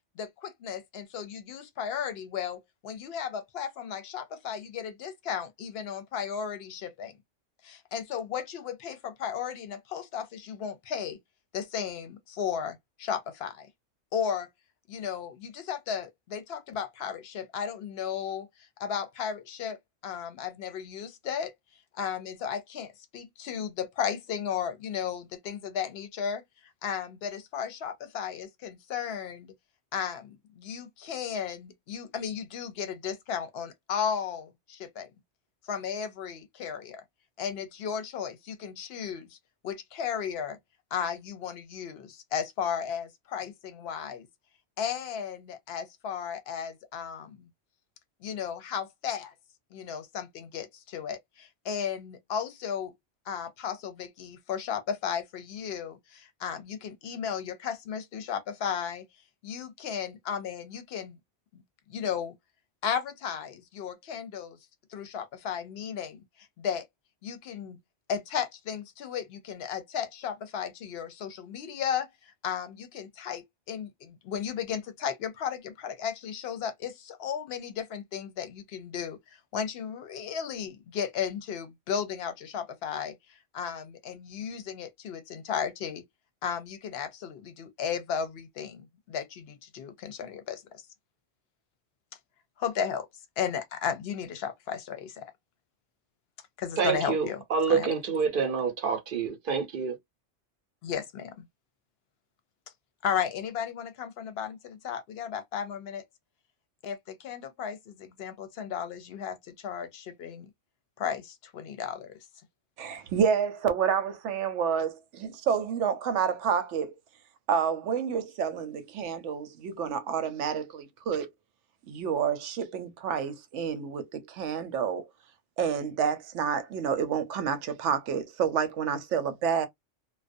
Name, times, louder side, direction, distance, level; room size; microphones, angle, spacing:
voice 1, 0.2-7.1 7.6-11.2 11.5-13.7 14.1-14.5 14.9-18.5 18.8-21.5 21.9-26.4 26.8-29.5 29.9-35.1 35.7-37.0 37.4-39.4 39.6-40.6 40.9-44.3 44.8-47.5 48.2-49.3 49.7-52.9 53.3-59.1 59.4-61.2 61.5-61.6 61.9-62.3 62.8-64.6 64.9-66.9 67.2-67.8 68.1-79.2 79.5-83.2 83.5-86.0 86.4-90.8 92.6-93.1 93.4-95.3 96.6-97.4 97.7-97.9 100.8-101.5 103.0-106.0 106.8-110.5 111.0-112.2, left 7 dB, 65° left, 0.7 m, -34 dB
voice 2, 96.8-100.0, right 5 dB, 55° right, 0.8 m, -27 dB
voice 3, 112.8-116.9 117.5-121.3 121.9-125.0 125.6-129.7, right 7 dB, 85° right, 0.9 m, -29 dB
2.3 x 2.1 x 2.5 m
omnidirectional pair, 1.2 m